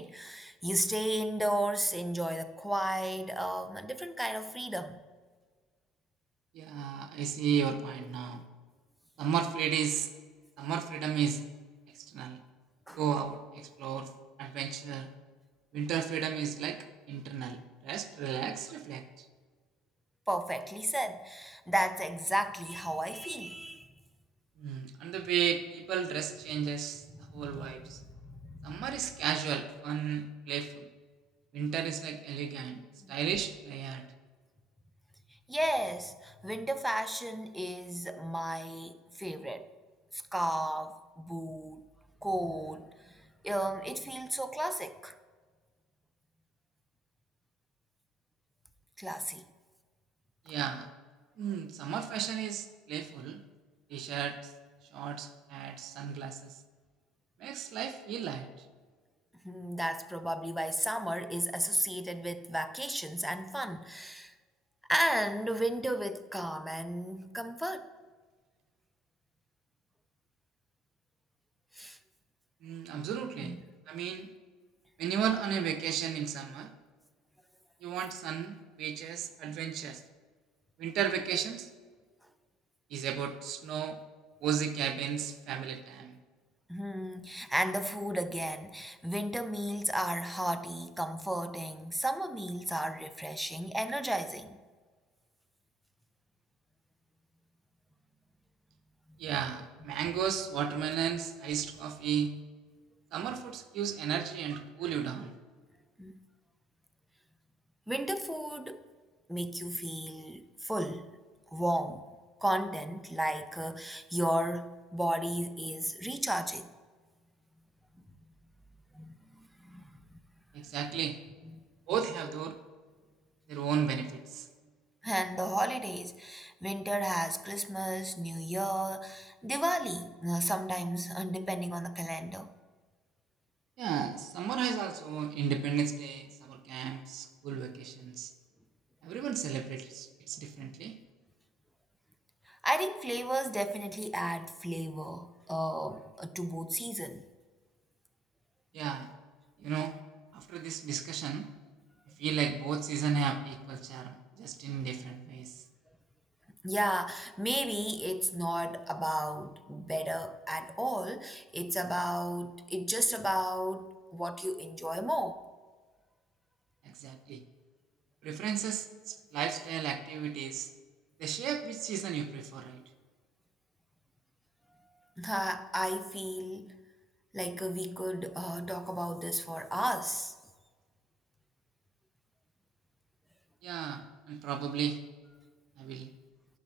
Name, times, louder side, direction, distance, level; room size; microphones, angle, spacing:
voice 1, 0.0-5.0 12.9-13.0 20.3-23.9 27.3-27.9 28.4-28.9 33.0-33.1 35.5-39.7 40.1-41.9 42.2-45.2 49.0-49.4 59.4-64.3 64.9-67.9 71.7-72.0 73.4-73.6 86.7-94.6 106.0-106.2 107.9-108.8 109.3-111.1 111.5-112.0 112.4-116.7 118.9-120.2 121.5-121.6 125.0-132.5 142.5-147.2 156.6-165.4 175.2-176.8 177.3-180.3, right 1 dB, 5° right, 0.5 m, -34 dB
voice 2, 6.5-8.4 9.2-10.1 10.6-11.4 11.9-12.4 12.9-14.1 14.4-15.1 15.7-19.3 24.6-27.0 27.3-28.0 28.6-30.9 31.5-32.8 33.1-34.1 50.5-50.9 51.4-53.4 53.9-54.5 54.9-56.6 57.4-58.5 72.6-73.6 73.9-74.3 75.0-76.7 77.8-80.0 80.8-81.7 82.9-84.0 84.4-86.2 99.2-102.4 103.1-105.3 120.5-121.2 121.9-122.6 123.5-124.5 133.8-138.3 139.0-140.9 148.7-149.1 149.6-150.0 150.3-151.5 152.2-155.6 166.8-167.4 168.2-170.7 171.2-172.8 183.6-185.0 185.8-186.1, right 8 dB, 60° right, 0.5 m, -34 dB
10.0 x 6.1 x 2.3 m
hypercardioid pair, 70°, 0 cm